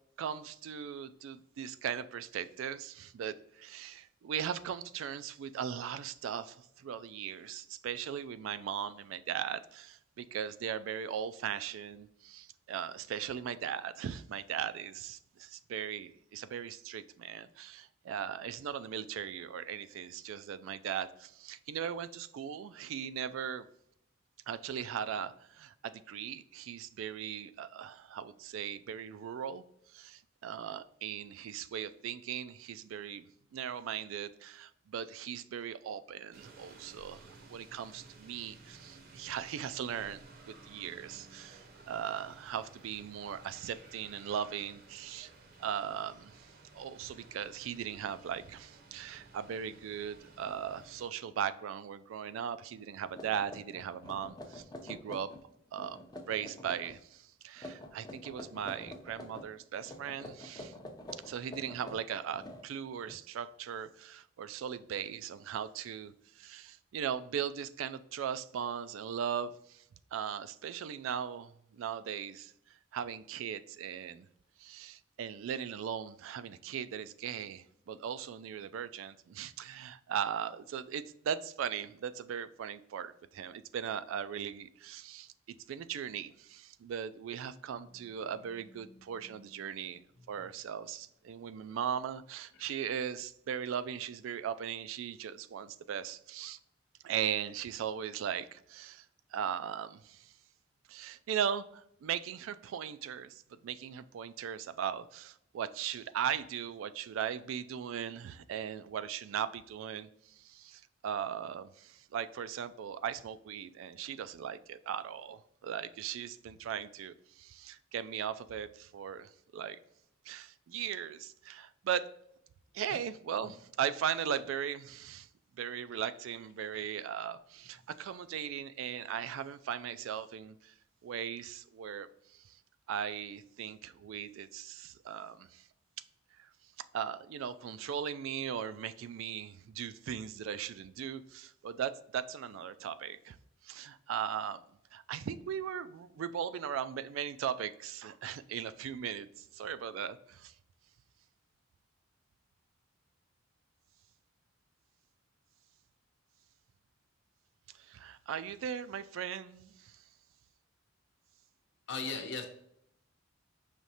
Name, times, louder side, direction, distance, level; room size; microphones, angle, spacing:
voice 1, 0.2-23.7 24.5-29.6 29.9-33.3 33.5-45.3 45.6-46.5 46.7-55.3 55.7-60.7 61.2-69.8 70.1-72.5 72.9-74.3 74.6-85.3 85.7-90.0 90.3-96.6 97.0-99.0 99.3-100.3 100.9-110.1 110.4-119.8 120.3-122.1 122.7-125.3 125.6-130.7 131.0-132.6 132.9-135.6 136.4-136.5 136.9-143.4 143.6-144.6 144.9-150.5 157.8-159.9, right 8 dB, 90° right, 0.3 m, -38 dB
sound 1, 36.3-51.1, right 3 dB, 50° right, 0.7 m, -56 dB
sound 2, 52.7-52.8 53.2-55.4 55.7-57.0 57.6-59.5 59.9-63.1, left 1 dB, 20° left, 0.5 m, -47 dB
voice 2, 87.7-88.1 88.7-89.9 90.3-90.5 92.5-92.7 122.9-123.0 123.4-123.5 126.7-126.9 161.9-162.5, left 4 dB, 65° left, 0.8 m, -43 dB
5.0 x 3.1 x 2.8 m
head